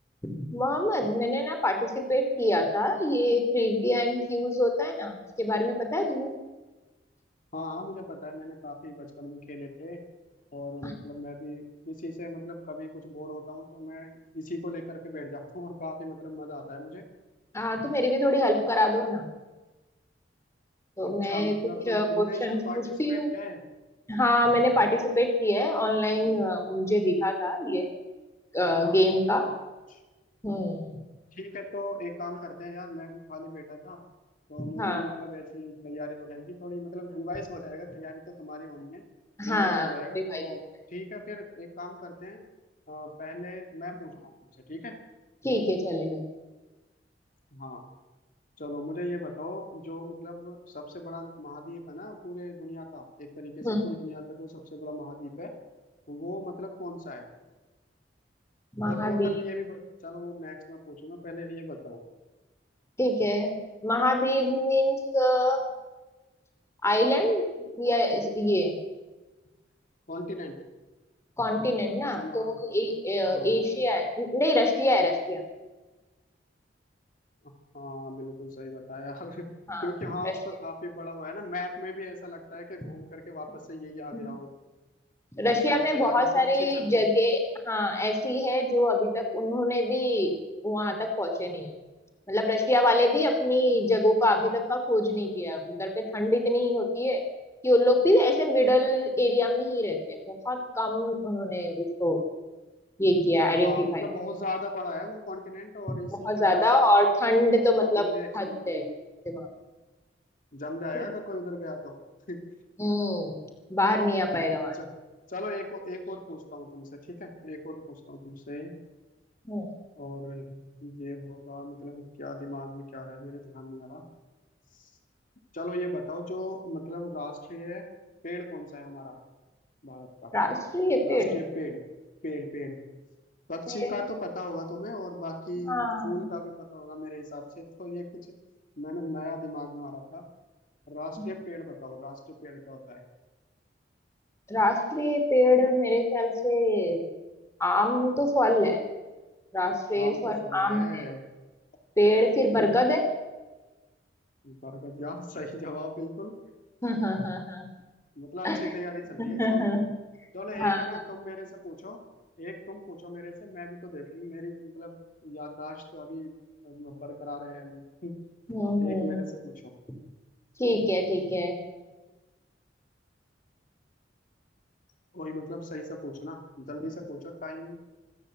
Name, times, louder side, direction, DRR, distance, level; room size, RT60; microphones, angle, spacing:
voice 1, 0.2-6.4 10.8-10.9 17.5-19.2 21.0-21.5 21.9-23.3 24.1-27.9 28.5-29.5 30.4-31.0 34.8-35.1 39.4-39.9 40.3-40.4 45.4-46.2 53.6-53.8 58.7-59.3 63.0-63.5 63.8-65.6 66.8-67.4 67.8-68.7 71.4-75.4 79.7-79.9 80.2-80.3 84.1-84.2 85.4-90.3 90.6-91.7 92.3-97.2 97.6-100.2 100.4-102.2 103.0-104.0 106.2-108.1 108.3-108.9 109.2-109.5 110.9-111.0 112.8-113.4 113.7-114.8 119.4-119.7 130.3-131.3 133.7-133.9 135.7-136.2 144.5-147.0 147.6-148.8 149.5-150.9 152.0-153.0 156.8-157.6 158.4-158.6 159.2-159.8 160.5-160.8 168.5-169.2 170.6-171.6, left 1 dB, 15° left, 5 dB, 3.0 m, -25 dB
voice 2, 7.5-10.0 10.5-17.0 21.0-23.6 29.4-29.5 29.9-30.0 31.3-34.0 34.5-39.0 39.4-42.4 42.9-44.9 47.5-47.9 48.6-55.5 56.1-57.3 58.8-62.0 70.1-70.6 72.0-72.6 73.3-73.6 77.4-79.5 79.8-84.5 85.3-87.0 103.5-106.9 107.8-108.8 110.5-112.0 112.3-112.5 114.7-114.9 115.3-118.7 120.0-124.0 124.7-124.9 125.5-127.9 128.2-129.2 129.8-130.3 131.0-131.9 132.2-132.8 133.5-138.4 138.8-140.3 140.9-143.0 149.9-151.2 152.6-152.8 154.4-156.4 158.2-159.9 160.3-162.0 162.4-166.4 166.6-168.2 168.8-169.7 175.1-177.8, left 1 dB, 50° left, 4 dB, 2.8 m, -38 dB
26.0 x 14.0 x 7.9 m, 1.2 s
head